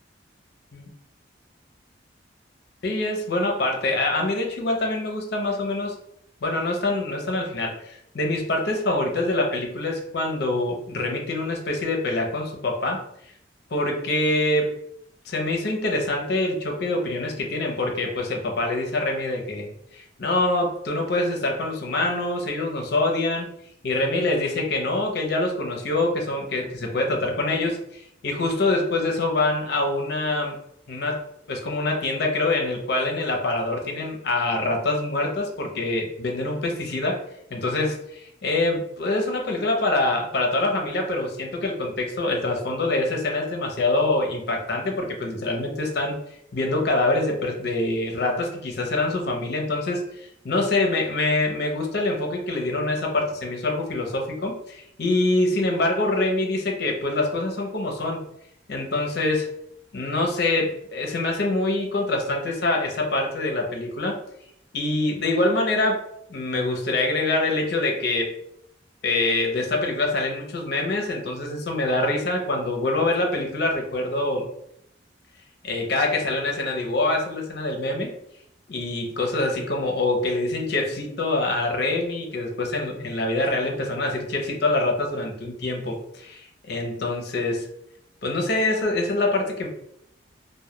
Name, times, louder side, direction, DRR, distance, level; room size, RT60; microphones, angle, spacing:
voice 1, 2.8-5.9 6.4-13.0 13.7-14.7 15.3-23.5 23.8-30.6 30.9-31.2 31.5-37.2 37.5-46.2 46.5-58.2 58.7-59.5 59.9-64.2 64.7-66.0 66.3-68.3 69.0-74.5 75.6-78.1 78.7-87.7 88.2-89.7, left 2 dB, 55° left, 1 dB, 0.5 m, -25 dB
2.1 x 2.1 x 2.9 m, 0.74 s
head